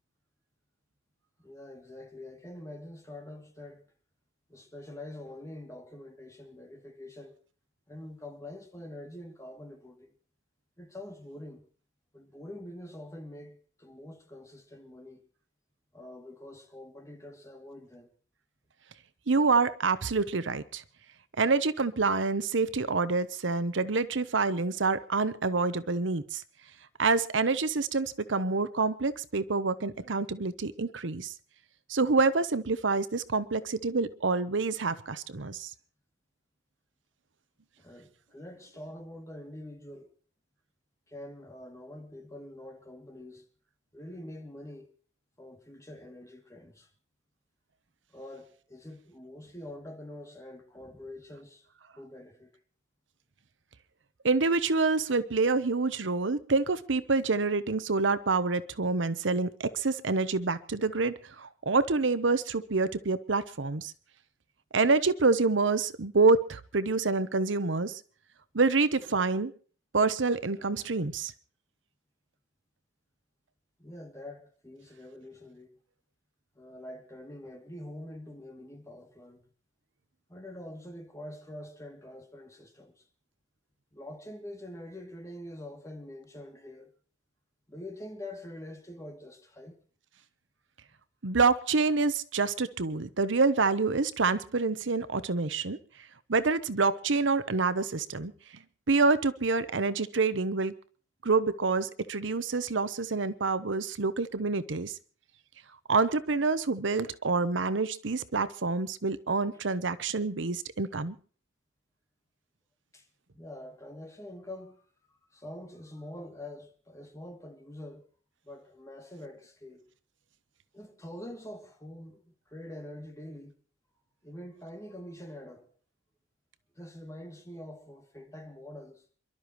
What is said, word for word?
Yeah, exactly. I can imagine startups that specialize only in documentation, verification, and compliance for energy and carbon reporting. It sounds boring, but boring business often make the most consistent money uh, because competitors avoid them. You are absolutely right. Energy compliance, safety audits, and regulatory filings are unavoidable needs. As energy systems become more complex, paperwork and accountability increase. So, whoever simplifies this complexity will always have customers. And let's talk about the individual. Can uh, normal people, not companies, really make money from future energy trends? Or is it mostly entrepreneurs and corporations who benefit? Individuals will play a huge role. Think of people generating solar power at home and selling excess energy back to the grid or to neighbors through peer to peer platforms. Energy prosumers, both producer and consumers, will redefine personal income streams. Yeah, that feels revolutionary, uh, like turning every home into a mini power plant. But it also requires trust and transparent systems. Blockchain based energy trading is often mentioned here. Do you think that's realistic or just hype? Blockchain is just a tool. The real value is transparency and automation. Whether it's blockchain or another system, peer to peer energy trading will grow because it reduces losses and empowers local communities. Entrepreneurs who build or manage these platforms will earn transaction based income. Yeah, transaction income sounds small as small per user, but massive at scale. If thousands of home trade energy daily, even tiny commission add up. This reminds me of uh, fintech models.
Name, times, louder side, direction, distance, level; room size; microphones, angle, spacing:
voice 1, 1.4-3.9 4.5-7.4 7.9-10.1 10.8-11.6 12.1-15.2 15.9-18.1 37.8-40.1 41.1-43.4 43.9-44.9 45.4-46.9 48.1-51.7 52.0-52.5 73.8-75.7 76.5-79.4 80.3-83.0 83.9-86.9 87.7-89.8 112.9-113.1 113.3-118.1 118.4-119.9 120.7-123.5 124.2-125.7 126.8-129.0, left 1 dB, 15° left, 2.5 m, -45 dB
voice 2, 19.3-20.8 21.4-26.4 27.0-31.3 31.9-35.7 54.2-63.9 64.7-68.0 68.5-69.5 69.9-71.3 91.2-95.8 96.3-98.3 98.9-100.7 101.2-104.9 105.9-111.2, right 4 dB, 75° right, 0.9 m, -27 dB
27.5 x 12.0 x 3.1 m
head